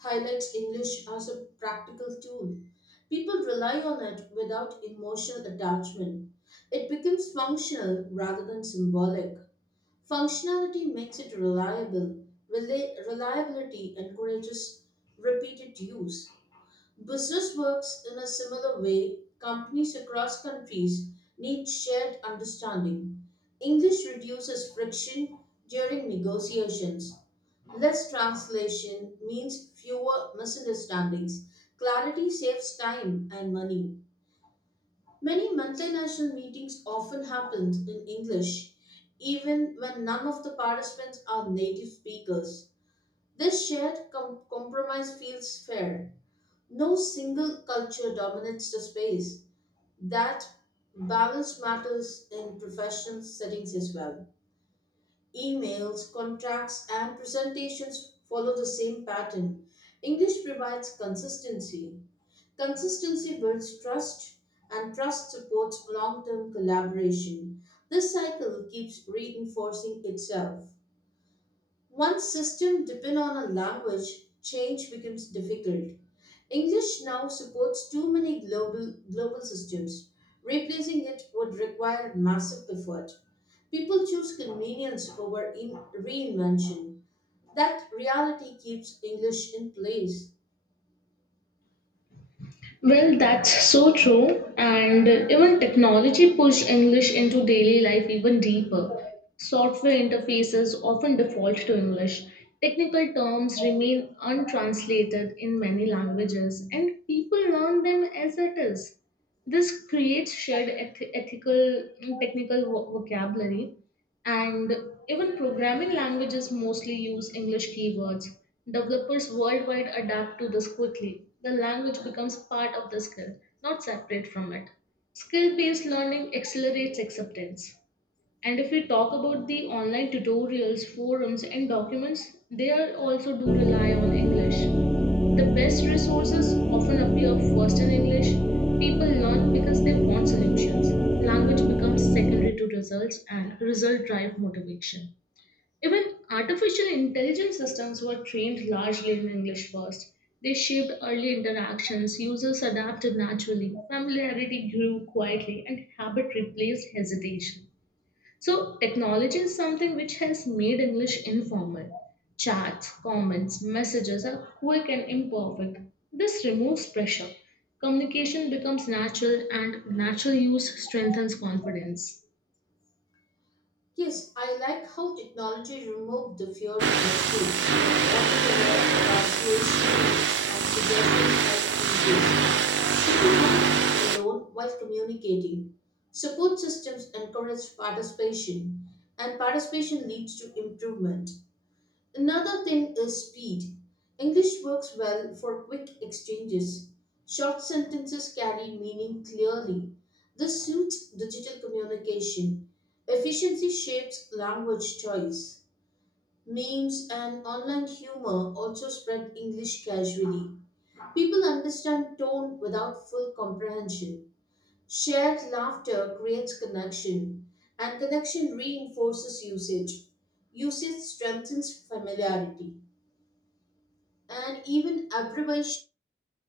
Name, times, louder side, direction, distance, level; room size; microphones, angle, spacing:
voice 1, 0.0-9.4 10.1-14.8 15.2-16.6 17.0-23.3 23.6-25.4 25.7-27.2 27.6-31.5 31.8-34.0 35.2-42.6 43.4-46.1 46.7-49.4 50.0-50.5 50.9-54.2 55.3-62.0 62.6-64.3 64.7-67.6 67.9-70.7 71.9-76.0 76.2-80.0 80.4-83.2 83.7-87.0 87.5-90.3 98.9-99.1 103.6-103.7 104.5-104.6 106.1-106.2 112.1-112.2 161.9-162.0 171.0-171.2 171.6-171.7 174.0-177.7 178.1-182.4 183.1-185.7 186.1-191.4 192.1-193.8 194.2-196.9 197.3-200.0 200.4-202.6 203.1-205.6 206.5-210.6 210.9-214.2 214.9-217.5 217.8-220.0 220.5-222.8 224.3-225.8, equal, 20° left, 1.2 m, -31 dB
voice 2, 92.4-99.0 99.4-108.9 109.5-113.7 114.2-118.3 118.7-121.2 121.4-123.3 123.6-124.6 125.2-127.7 128.4-134.8 135.3-138.4 138.8-140.9 141.2-145.1 145.8-150.0 150.4-157.6 158.4-161.9 162.4-165.9 166.1-167.4 167.8-172.1, left 1 dB, 50° left, 1.3 m, -26 dB
sound 1, 133.5-142.5, equal, 5° left, 0.5 m, -23 dB
sound 2, 176.8-184.2, right 6 dB, 90° right, 0.9 m, -23 dB
8.7 x 6.3 x 2.5 m
head